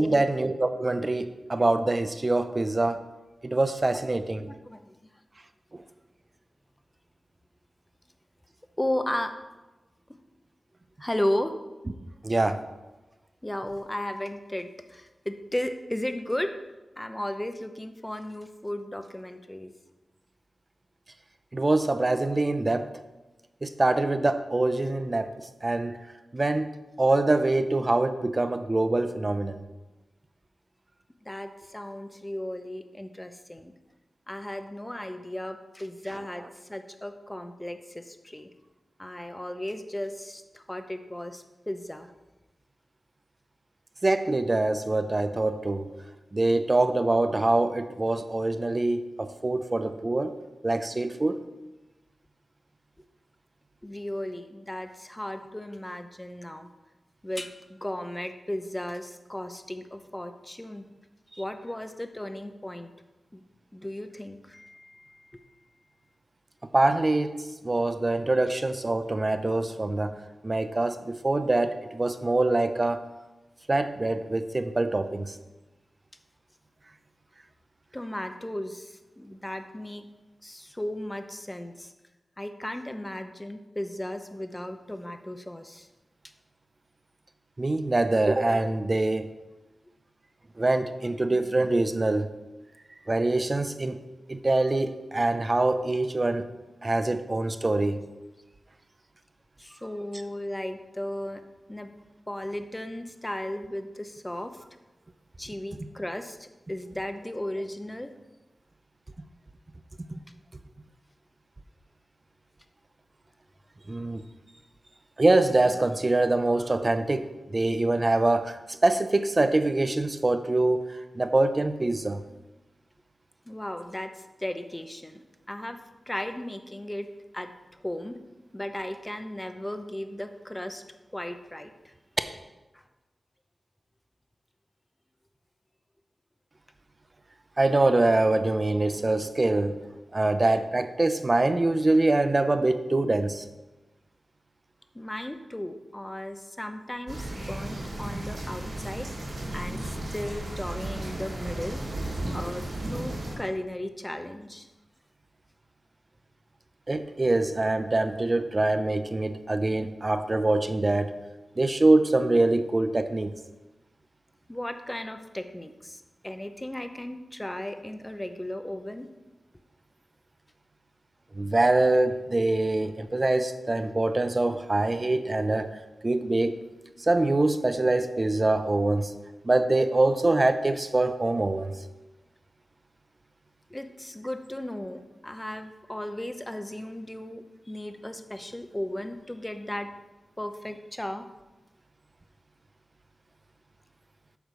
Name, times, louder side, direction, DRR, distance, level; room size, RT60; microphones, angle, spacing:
voice 1, 0.0-3.0 3.4-4.5 5.7-5.8 12.2-12.6 21.5-22.9 23.6-26.0 26.3-26.7 27.0-29.6 44.0-45.9 46.3-50.3 50.6-51.4 66.7-70.1 70.4-73.0 73.7-75.3 87.6-89.3 90.6-92.3 93.1-94.0 94.3-96.5 96.8-98.0 113.9-114.2 115.2-120.9 121.2-122.2 137.6-139.8 140.1-143.4 156.9-161.1 161.6-163.3 171.4-175.7 176.0-176.6 177.0-179.1 179.4-181.7, right 2 dB, 30° right, 10 dB, 0.5 m, -24 dB
voice 2, 4.5-5.0 8.8-9.3 11.0-11.5 13.4-16.5 17.0-19.7 31.2-33.7 34.3-38.5 39.0-42.1 53.8-56.7 57.2-60.9 61.4-62.9 63.3-63.4 63.7-65.3 77.9-80.1 80.4-81.9 82.4-85.9 99.6-101.4 101.7-101.9 102.3-104.5 105.4-108.1 123.5-125.8 126.1-127.1 127.3-127.5 127.8-128.2 128.5-130.8 131.1-131.9 132.7-132.8 144.9-149.2 149.5-151.8 152.3-154.7 164.5-169.1 183.7-189.9 190.4-191.3, left 1 dB, 10° left, 7 dB, 0.7 m, -35 dB
sound 1, 147.1-153.4, right 1 dB, 75° right, 3.4 m, -34 dB
8.1 x 5.0 x 6.2 m, 1.1 s
wide cardioid pair, 115°, 0 cm